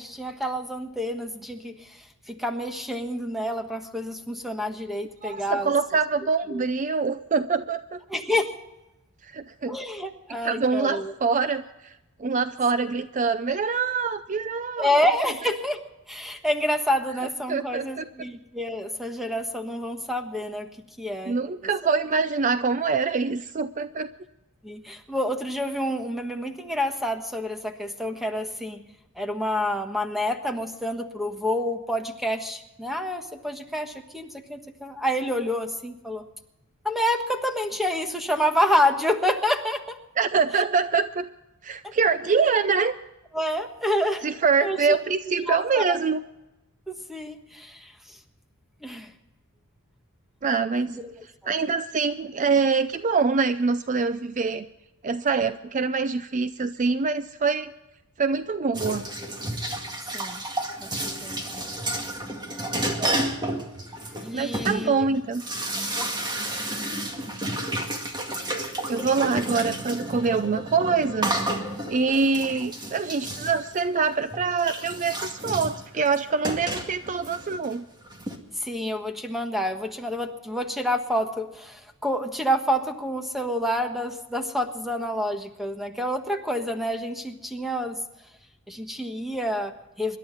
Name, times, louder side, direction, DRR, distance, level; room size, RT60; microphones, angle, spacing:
voice 1, 0.0-5.7 6.5-6.6 8.1-8.6 9.7-11.1 14.8-15.8 16.1-20.7 21.0-21.4 24.6-28.9 29.1-36.2 36.8-40.0 41.8-41.9 43.3-44.3 44.6-45.0 45.3-46.0 46.9-48.2 48.8-49.1 50.8-51.1 51.4-51.5 60.1-60.4 61.0-61.6 64.2-65.1 65.9-66.3 68.3-68.8 78.6-88.0 88.7-90.2, equal, ahead, 6 dB, 1.4 m, -28 dB
voice 2, 5.2-8.0 9.2-9.8 10.4-11.9 12.2-15.0 17.5-18.0 21.2-24.1 40.2-41.3 41.6-42.9 44.2-46.2 50.4-51.0 51.5-54.7 55.0-57.7 58.2-59.0 64.3-65.4 68.9-71.3 71.9-77.8, right 5 dB, 35° right, 12 dB, 0.5 m, -24 dB
sound 1, 58.7-78.4, right 1 dB, 20° right, 2.0 m, -31 dB
26.0 x 12.0 x 4.0 m, 0.97 s
head